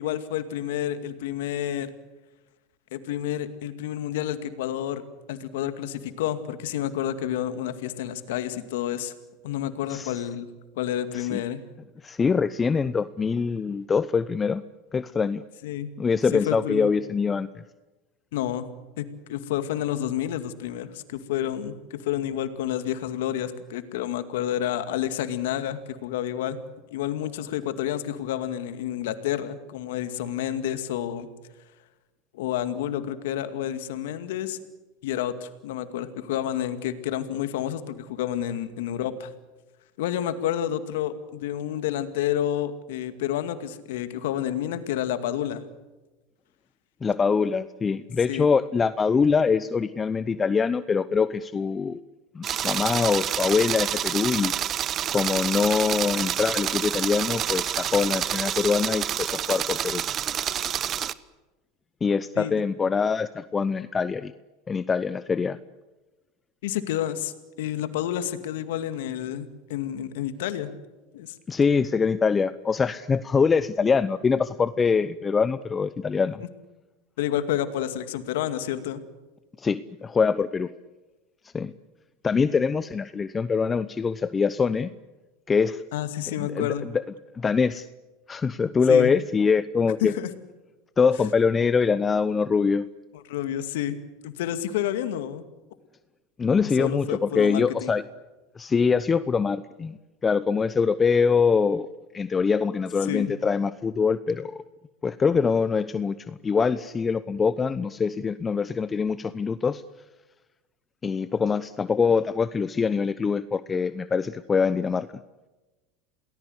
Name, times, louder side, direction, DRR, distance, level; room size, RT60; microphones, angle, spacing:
voice 1, 0.0-1.9 2.9-5.0 5.3-9.1 9.4-10.5 10.8-11.6 15.6-15.9 16.3-16.9 18.3-18.7 19.0-26.6 26.9-31.3 32.3-34.6 35.0-39.3 40.0-45.6 48.3-48.5 62.4-62.5 66.6-70.7 71.1-71.4 77.2-79.0 85.9-86.9 88.9-89.1 90.0-90.3 93.3-94.0 94.2-95.4 96.7-97.9 103.1-103.3, left 11 dB, 75° left, 10 dB, 2.2 m, -29 dB
voice 2, 9.9-10.2 11.1-11.4 12.0-14.6 14.9-15.4 16.0-17.5 47.0-52.0 52.3-54.5 55.1-60.0 62.0-64.3 64.7-65.6 71.5-76.4 79.6-80.7 81.5-81.7 82.2-84.9 85.5-85.8 86.5-87.0 87.3-87.9 88.3-90.1 91.0-92.9 96.4-98.0 98.6-100.0 100.2-101.9 102.1-104.6 105.0-109.8 111.0-115.2, left 5 dB, 25° left, 14 dB, 0.8 m, -24 dB
sound 1, 52.4-61.1, right 10 dB, 40° right, 1.0 m, -28 dB
28.5 x 19.0 x 8.0 m, 1.1 s
hypercardioid pair, 90°, 0 cm